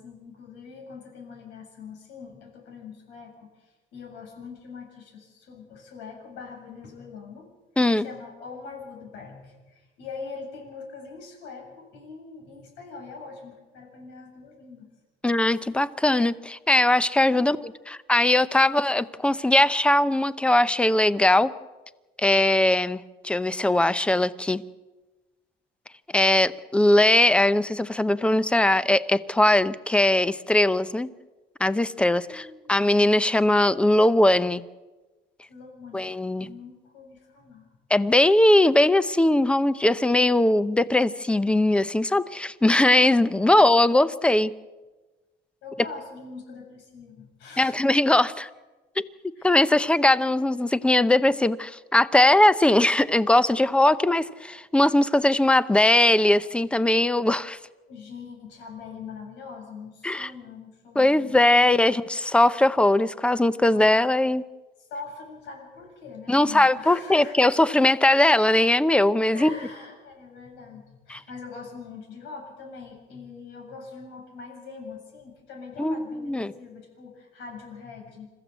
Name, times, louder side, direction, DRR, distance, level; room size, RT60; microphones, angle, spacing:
voice 1, 0.0-7.5 7.9-14.9 17.3-17.5 32.3-32.8 35.5-37.7 42.9-43.8 45.6-48.1 49.4-49.5 57.9-61.8 63.7-63.9 64.8-67.3 69.3-78.3, left 4 dB, 90° left, 2 dB, 7.6 m, -43 dB
voice 2, 7.8-8.1 15.2-21.5 22.2-24.6 26.1-31.1 31.6-34.6 35.9-36.5 37.9-44.5 47.6-48.5 49.0-49.1 49.4-57.6 60.0-60.3 61.0-64.4 66.3-69.5 71.1-71.2 75.8-76.5, left 1 dB, 5° left, 15 dB, 0.6 m, -20 dB
27.0 x 15.0 x 8.2 m, 1.2 s
cardioid pair, 145°, 18 cm